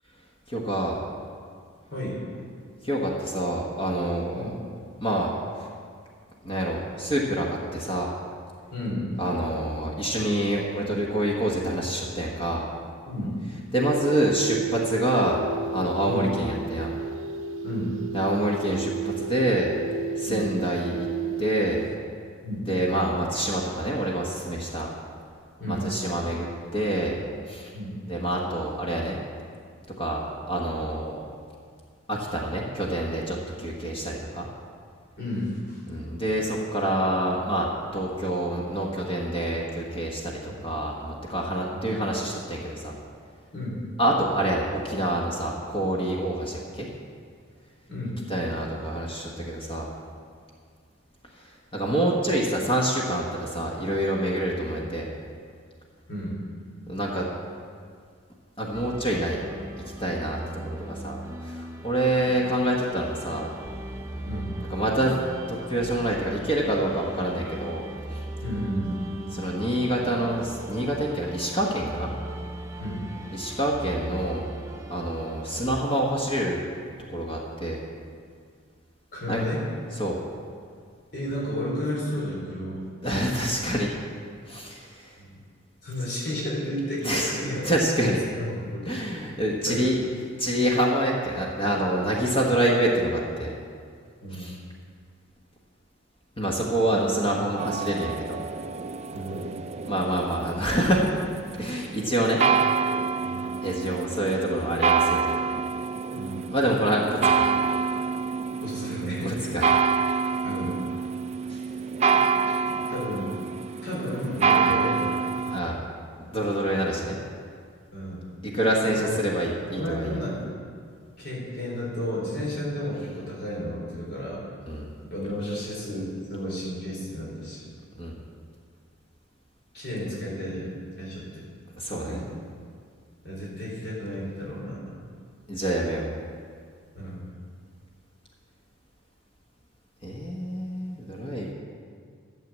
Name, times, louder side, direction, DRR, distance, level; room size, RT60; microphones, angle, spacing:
voice 1, 0.5-1.0 2.8-4.5 5.0-5.3 6.4-8.1 9.2-12.6 13.7-15.4 15.7-16.9 18.1-19.7 20.2-21.1 21.4-21.8 22.7-24.9 25.7-27.2 27.5-27.7 28.1-29.2 30.0-31.3 32.1-34.5 35.9-42.9 44.0-46.9 48.3-49.9 51.7-55.1 56.9-57.3 58.6-59.4 60.0-60.4 60.6-63.5 64.7-65.2 65.5-68.2 69.3-72.1 73.3-74.5 74.9-76.6 77.1-77.8 79.3-79.4 80.0-80.2 83.0-83.9 84.5-85.1 87.0-88.2 88.9-90.0 90.4-93.5 94.3-94.6 96.4-98.4 99.8-101.1 101.6-102.4 103.6-105.3 106.5-107.5 109.2-109.6 111.5-111.6 114.6-114.7 115.5-115.8 116.2-117.2 118.4-120.2 124.7-124.9 127.9-128.1 131.8-132.2 135.5-136.1 140.0-141.5, right 1 dB, 25° left, -2 dB, 1.4 m, -27 dB
voice 2, 8.7-9.1 13.1-13.4 16.0-16.3 17.6-17.9 20.3-20.5 22.4-22.7 25.6-25.9 27.7-28.0 35.2-35.8 40.5-40.6 41.7-41.9 43.5-43.8 47.9-48.2 56.1-56.4 64.3-64.5 68.4-69.0 72.8-73.0 79.1-79.6 81.1-82.8 85.2-85.3 85.8-87.7 88.4-89.0 89.7-89.9 94.2-94.5 99.1-99.5 103.2-103.5 106.1-106.4 108.6-109.6 110.4-110.8 112.9-113.3 113.8-115.6 117.9-118.3 118.8-119.2 119.7-120.4 121.2-124.4 125.0-127.7 129.7-130.7 131.0-131.5 131.9-132.3 133.2-135.0 136.9-137.2, left 1 dB, 55° left, -6 dB, 4.0 m, -32 dB
sound 1, 13.7-21.9, right 3 dB, 80° right, 0.7 m, -32 dB
sound 2, 58.7-75.8, right 1 dB, 15° right, 0.7 m, -38 dB
sound 3, 97.6-115.6, right 5 dB, 35° right, 0.3 m, -26 dB
13.0 x 7.6 x 7.5 m, 2.1 s
head